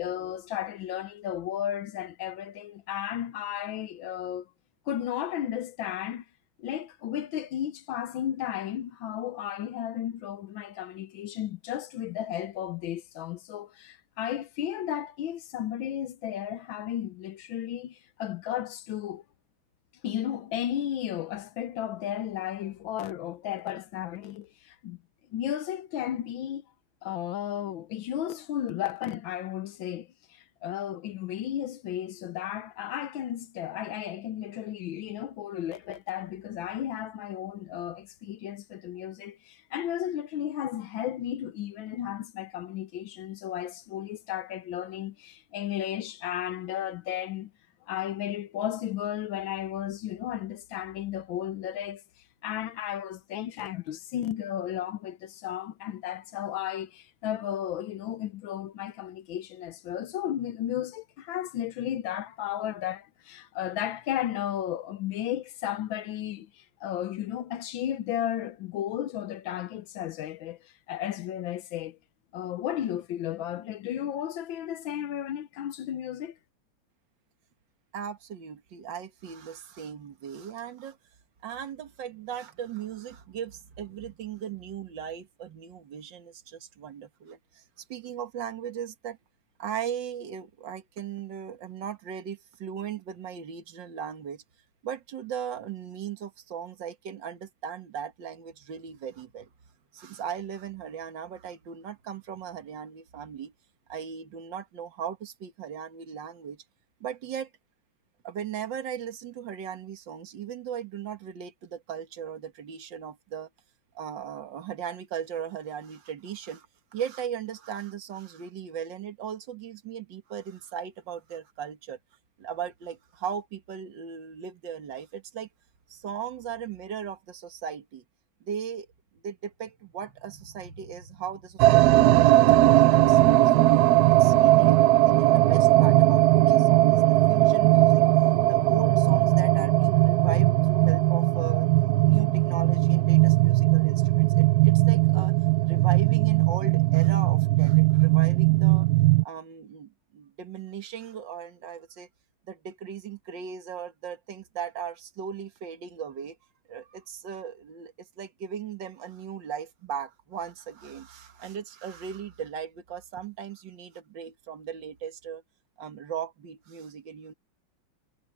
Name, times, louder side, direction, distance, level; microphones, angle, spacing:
voice 1, 0.0-4.5 4.9-6.2 6.6-19.2 20.0-25.0 25.3-26.6 27.0-47.5 47.9-52.0 52.4-72.0 72.3-76.4, left 11 dB, 75° left, 1.5 m, -34 dB
voice 2, 77.9-81.0 81.4-89.2 89.6-94.4 94.8-99.5 99.9-103.5 103.9-106.6 107.0-107.5 108.2-113.5 113.9-116.7 116.9-122.0 122.4-125.5 125.9-128.0 128.4-128.9 129.1-133.8 134.2-138.0 138.5-141.7 142.1-145.3 145.6-148.9 149.2-152.1 152.5-156.4 156.7-165.4 165.8-167.3, right 8 dB, 65° right, 2.3 m, -37 dB
sound 1, 131.6-149.2, right 17 dB, 80° right, 0.8 m, -19 dB
omnidirectional pair, 2.2 m